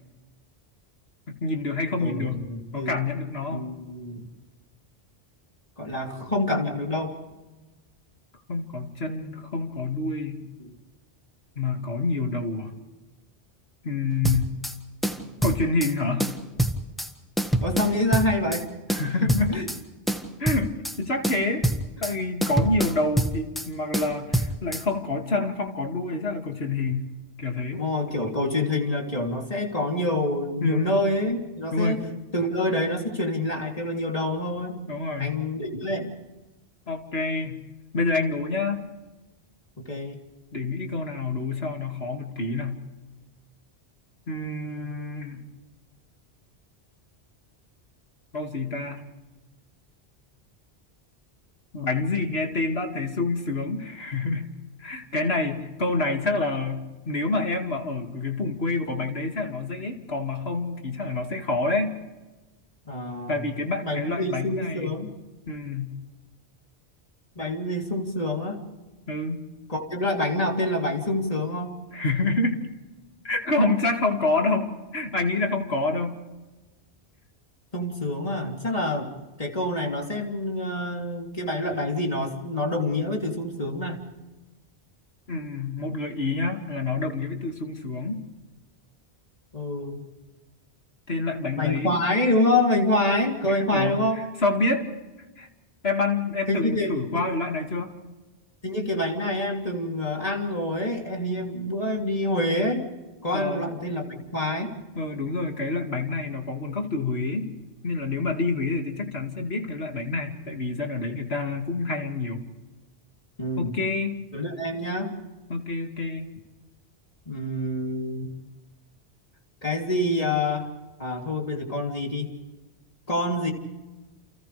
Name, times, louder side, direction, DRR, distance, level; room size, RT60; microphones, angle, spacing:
voice 1, 1.3-2.5 2.7-3.7 8.5-10.5 11.6-12.7 13.8-14.6 15.4-16.3 18.9-19.6 20.4-21.7 22.0-27.8 30.6-31.0 31.7-32.0 34.9-35.4 36.9-37.6 37.9-38.8 40.5-42.8 44.3-45.4 48.3-49.0 51.7-54.5 54.8-62.0 63.3-65.0 65.5-65.9 69.1-69.4 71.9-72.6 73.2-76.1 85.3-88.2 91.1-92.0 93.5-94.0 94.4-94.9 95.4-95.5 95.8-97.9 103.3-103.7 105.0-107.5 107.8-112.4 113.6-114.2 115.5-116.3, left 3 dB, 70° left, 3 dB, 2.6 m, -27 dB
voice 2, 2.0-2.9 3.5-4.2 5.8-7.1 10.6-10.7 17.6-18.7 19.2-19.7 27.7-32.0 32.3-34.8 35.2-36.1 39.8-40.2 62.9-63.5 63.8-65.1 67.3-68.6 69.7-71.7 77.7-79.1 79.4-84.0 89.5-90.0 91.6-94.2 96.5-97.3 98.6-102.8 103.2-104.8 113.4-113.8 114.3-115.1 117.3-118.3 119.6-120.7 121.0-122.4 123.1-123.5, left 1 dB, 35° left, 0 dB, 3.3 m, -27 dB
sound 1, 14.2-14.8 15.0-15.9 16.2-17.1 17.4-18.6 18.9-19.8 20.1-21.0 21.2-22.1 22.4-23.7 23.9-24.8, right 1 dB, ahead, 1.6 m, -26 dB
29.5 x 29.0 x 3.4 m, 1.2 s
omnidirectional pair, 1.1 m